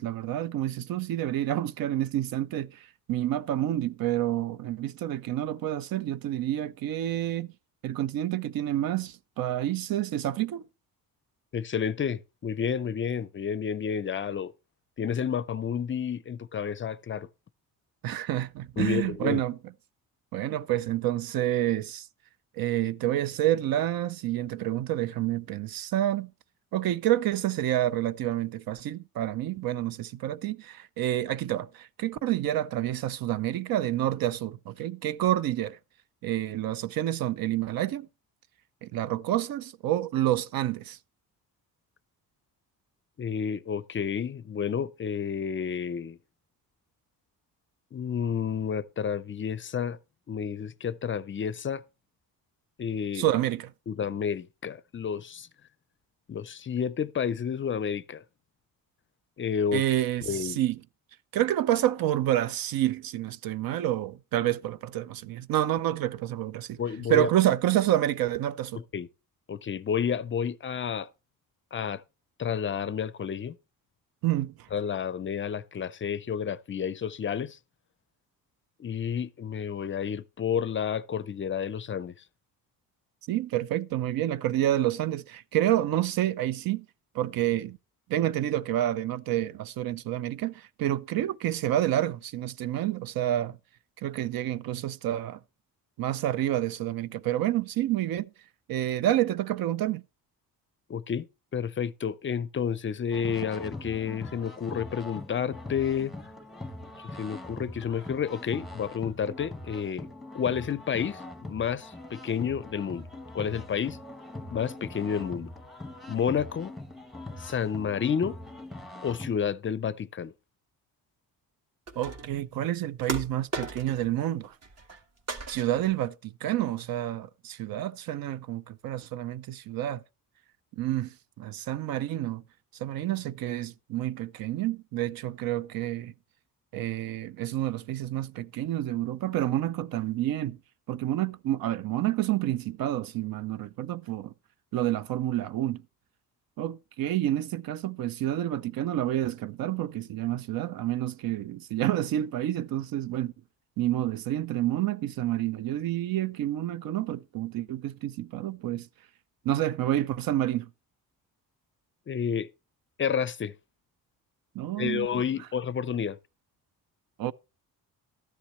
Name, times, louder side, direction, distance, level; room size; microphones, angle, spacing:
voice 1, 0.0-7.5 7.8-10.6 18.0-19.6 20.3-22.1 22.6-26.3 26.7-35.8 36.2-38.1 38.8-41.0 53.1-53.7 59.7-60.8 61.3-66.8 67.1-68.8 74.2-74.7 83.3-86.9 87.1-87.8 88.1-93.6 94.0-95.4 96.0-98.3 98.7-100.0 122.0-124.5 125.5-130.0 130.7-132.4 132.8-136.1 136.7-140.6 140.9-144.3 144.7-145.8 146.6-153.3 153.8-158.9 159.4-160.7 164.5-165.2 167.2-167.3, right 13 dB, 70° right, 0.6 m, -28 dB
voice 2, 11.5-14.5 15.0-17.3 18.8-19.4 43.2-46.2 47.9-50.0 50.3-51.8 52.8-53.3 53.9-55.5 56.3-58.2 59.4-59.8 60.2-60.6 66.8-67.3 68.9-69.1 69.5-71.1 71.7-72.0 72.4-73.5 74.7-77.6 78.8-82.1 100.9-101.3 101.5-106.1 107.2-110.1 110.3-113.1 113.3-114.0 114.5-115.5 116.1-116.7 117.4-118.4 119.0-120.3 162.1-162.5 163.0-163.5 164.8-166.2, left 7 dB, 35° left, 0.4 m, -30 dB
sound 1, 103.1-119.3, left 2 dB, ahead, 1.0 m, -42 dB
sound 2, 121.9-122.4 123.1-124.1 124.4-125.0 125.3-125.9, right 3 dB, 45° right, 1.5 m, -37 dB
13.0 x 10.0 x 3.1 m
cardioid pair, 125°, 37 cm